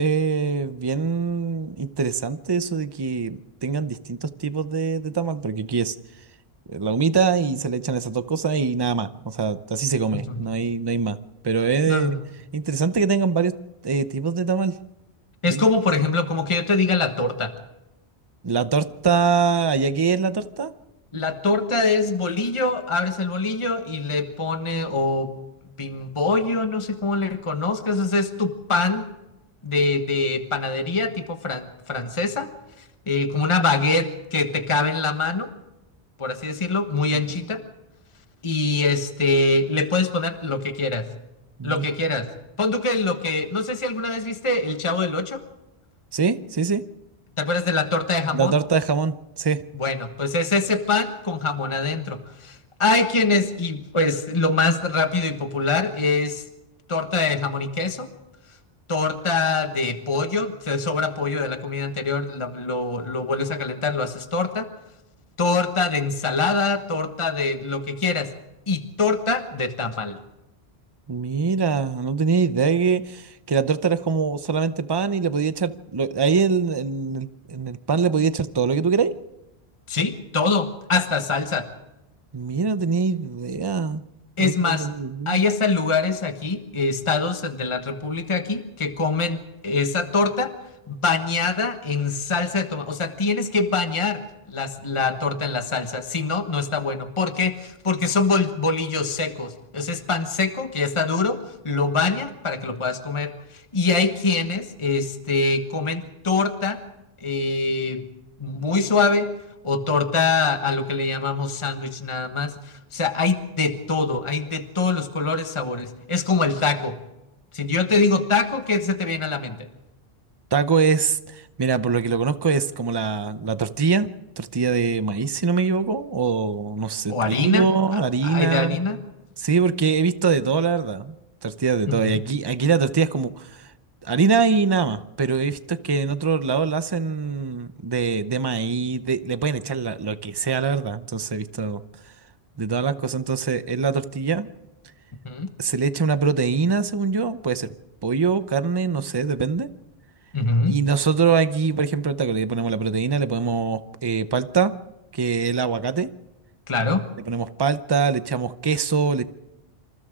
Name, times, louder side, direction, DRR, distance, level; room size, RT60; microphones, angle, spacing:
voice 1, 0.0-6.0 6.7-11.2 11.4-12.2 12.5-13.6 13.8-14.8 15.4-15.6 18.4-20.7 37.1-37.2 41.6-41.8 46.1-46.8 48.3-49.6 71.1-79.1 82.3-84.0 84.4-85.4 120.5-124.1 124.4-128.8 129.4-131.1 131.4-133.7 134.0-141.8 142.6-144.5 145.6-147.7 148.0-149.7 150.7-154.7 155.1-156.1 157.3-159.2, right 5 dB, 25° right, 12 dB, 0.7 m, -23 dB
voice 2, 11.9-12.2 15.4-17.5 21.1-25.4 25.8-29.0 29.6-32.5 33.1-35.5 36.2-37.6 38.4-41.1 41.6-45.4 47.4-48.5 49.7-56.4 56.9-58.1 58.9-64.7 65.4-68.3 68.7-70.2 79.9-81.7 84.4-84.9 85.3-90.5 90.9-94.2 94.5-106.8 107.2-108.1 108.4-109.3 109.6-117.0 117.5-119.7 127.1-127.7 127.9-129.0 131.9-132.2 145.2-145.5 150.3-150.8 156.7-157.0, left 3 dB, 30° left, 7 dB, 1.3 m, -24 dB
27.5 x 27.5 x 3.7 m, 0.96 s
omnidirectional pair, 1.1 m